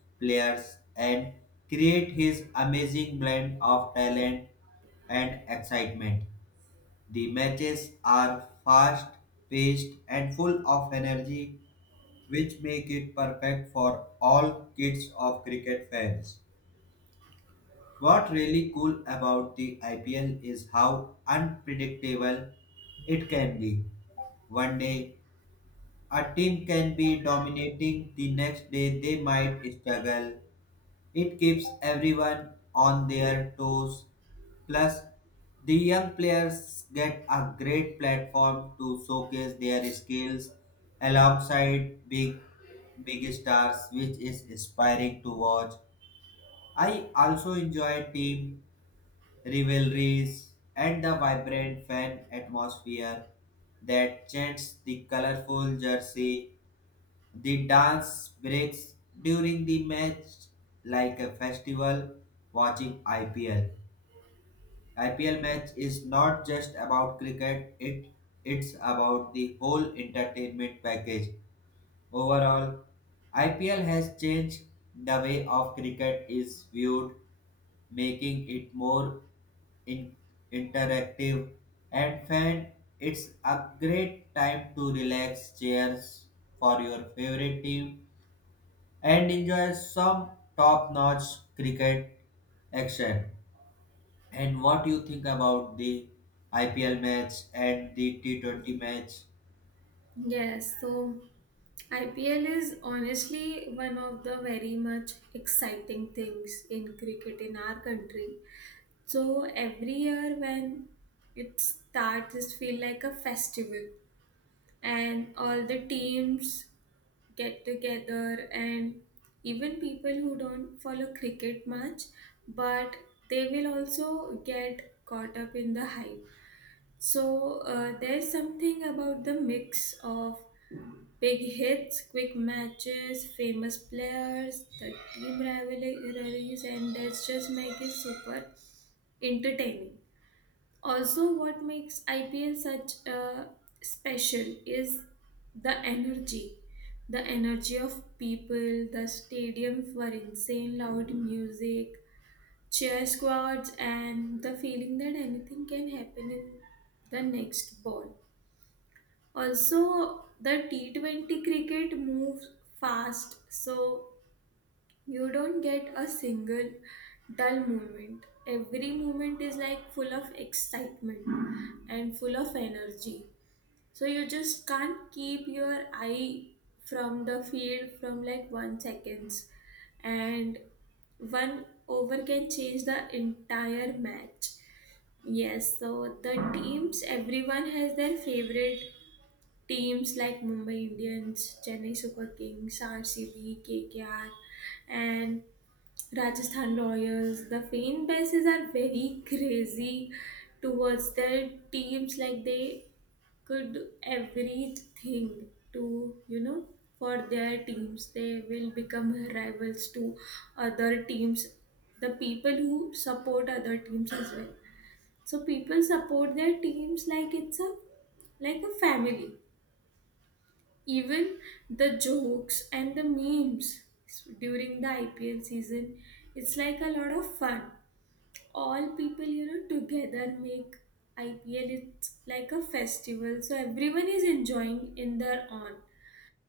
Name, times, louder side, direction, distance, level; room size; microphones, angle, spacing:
voice 1, 0.2-1.3 1.7-4.4 5.1-6.3 7.1-9.1 9.5-11.5 12.3-16.3 18.0-22.5 23.1-23.9 24.2-25.1 26.1-30.4 31.1-34.0 34.7-35.1 35.6-36.6 36.9-40.5 41.0-42.4 42.7-42.8 43.1-45.8 46.8-48.6 49.4-50.4 50.8-53.2 53.8-56.4 57.3-58.9 59.1-60.3 60.8-62.1 62.5-63.7 65.0-68.0 68.4-71.3 72.1-72.8 73.3-74.6 74.9-77.1 77.9-79.2 79.9-80.1 80.5-81.5 81.9-82.7 83.0-86.2 86.6-87.9 89.0-92.0 92.7-93.3 94.3-96.1 96.5-99.2, left 3 dB, 50° left, 0.5 m, -28 dB
voice 2, 17.7-18.0 22.8-23.5 27.2-27.4 29.3-29.5 34.4-34.5 39.8-40.0 42.8-42.9 46.2-46.7 97.8-98.0 100.2-101.3 101.9-108.8 109.1-110.9 111.4-113.9 114.8-116.6 117.4-119.0 119.4-123.0 123.3-126.2 126.6-126.7 127.0-130.4 130.7-138.5 139.2-140.0 140.8-143.5 143.8-145.1 145.5-146.5 147.1-151.9 152.7-156.6 157.1-158.1 159.3-162.5 162.8-164.2 165.1-168.2 168.4-173.2 174.0-176.5 176.9-179.4 179.7-180.6 181.2-184.6 185.2-189.1 189.7-195.4 196.1-202.8 203.5-205.5 205.7-206.7 207.0-211.5 212.0-214.5 214.8-214.9 215.3-217.8 218.4-219.3 220.9-223.8 224.1-227.8 228.5-230.7 231.2-231.9 232.3-235.8 236.1-236.3, right 4 dB, 90° right, 0.5 m, -32 dB
3.4 x 2.0 x 2.4 m
head